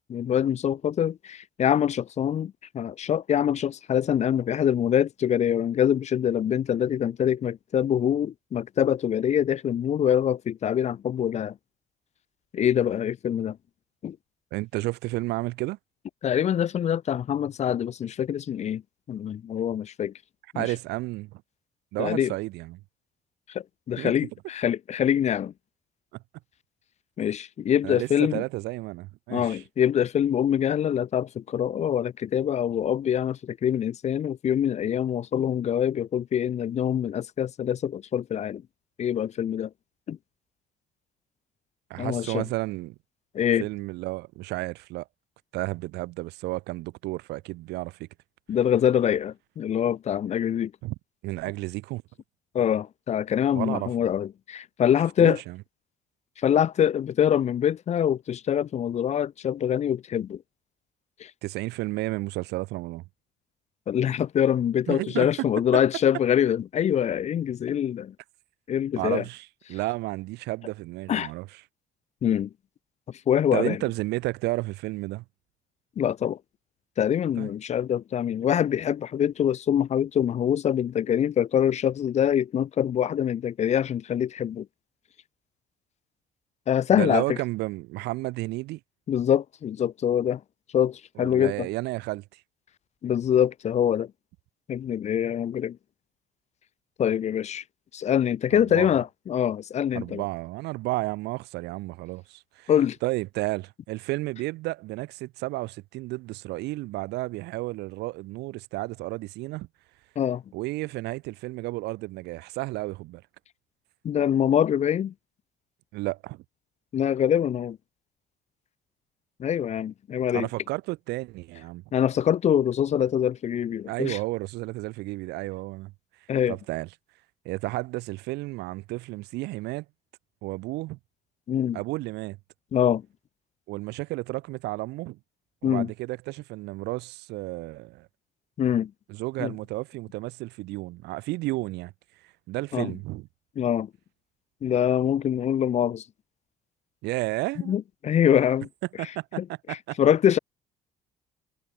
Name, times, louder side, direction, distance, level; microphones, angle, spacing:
voice 1, 0.1-11.6 12.5-13.6 14.0-14.2 16.2-18.8 19.1-20.1 20.5-20.7 22.0-22.3 23.5-25.5 27.2-28.4 29.3-38.6 39.0-39.7 40.1-40.2 42.0-42.4 43.3-43.7 48.5-50.7 52.5-55.4 56.4-60.4 61.2-61.3 63.9-68.1 68.7-69.2 71.1-71.3 72.2-72.5 73.3-73.8 76.0-76.4 77.0-84.7 86.7-87.4 89.1-90.4 90.7-91.7 93.0-94.1 94.7-95.8 97.0-97.6 97.9-100.2 102.7-103.0 110.2-110.4 114.0-115.1 116.9-117.8 119.4-120.5 121.9-124.2 126.3-126.6 131.5-131.8 132.7-133.1 135.6-135.9 138.6-138.9 139.4-139.5 142.7-142.9 143.6-143.9 144.6-146.0 147.7-148.7 149.0-149.1 149.4-150.4, left 9 dB, 40° left, 0.6 m, -24 dB
voice 2, 14.5-15.8 20.5-21.4 21.9-22.8 24.0-24.1 27.8-29.6 41.9-43.0 43.6-45.1 45.5-48.1 50.8-51.0 51.2-52.0 53.5-53.9 55.2-55.6 61.4-63.0 64.9-65.3 69.0-71.5 73.5-75.2 77.4-77.5 86.9-88.8 91.2-92.4 98.5-98.9 99.9-102.7 103.0-109.7 110.5-113.2 115.9-116.4 120.3-121.8 123.9-125.9 126.5-126.9 127.4-129.8 130.4-131.0 131.7-132.4 133.7-135.2 135.6-138.1 139.1-141.9 142.5-143.3 147.0-147.7 149.0-149.4 149.7-150.0, right 20 dB, 85° right, 0.7 m, -32 dB
cardioid pair, 110°, 17 cm